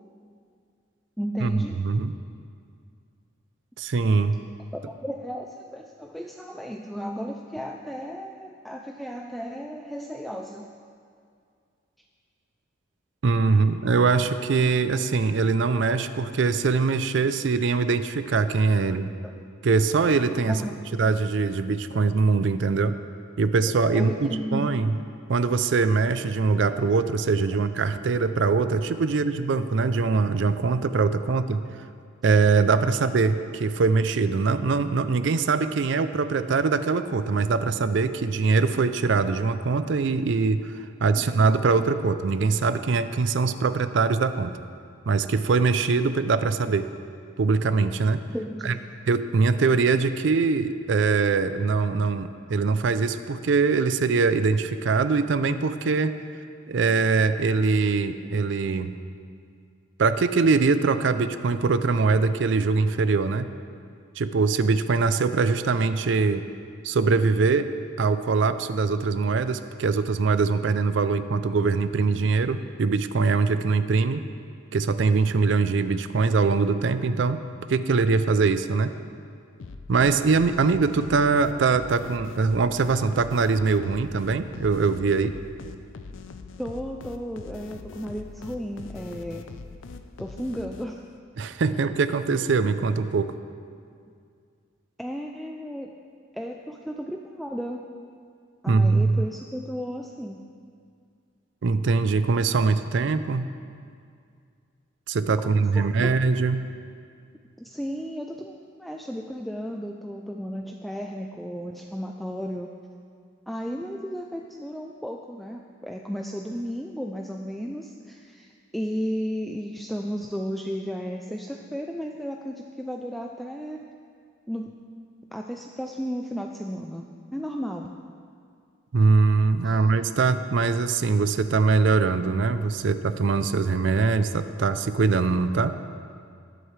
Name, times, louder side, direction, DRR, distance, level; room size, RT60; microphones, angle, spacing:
voice 1, 1.2-1.8 4.7-10.7 19.2-19.3 20.5-21.1 23.9-25.0 48.3-48.8 86.6-89.4 90.2-91.0 95.0-95.9 96.3-97.8 98.6-100.4 105.7-106.1 107.6-112.7 113.5-123.8 124.5-124.7 125.3-127.0 127.3-127.9 129.6-129.8, equal, ahead, 1 dB, 0.3 m, -34 dB
voice 2, 1.8-2.1 3.8-4.4 13.2-19.1 19.6-20.6 21.0-22.9 23.4-25.0 25.3-31.6 32.2-44.5 45.1-46.9 47.4-48.2 48.6-48.7 49.1-56.1 56.7-58.9 60.0-63.5 64.2-66.4 66.8-67.7 68.0-74.2 74.7-77.4 77.7-78.9 79.9-85.3 91.4-93.3 98.7-99.2 101.6-103.5 105.1-106.6 128.9-135.7, right 4 dB, 70° right, 11 dB, 0.4 m, -22 dB
sound 1, 79.6-91.2, left 3 dB, 75° left, 0.5 m, -42 dB
19.5 x 7.8 x 3.3 m, 2.3 s
head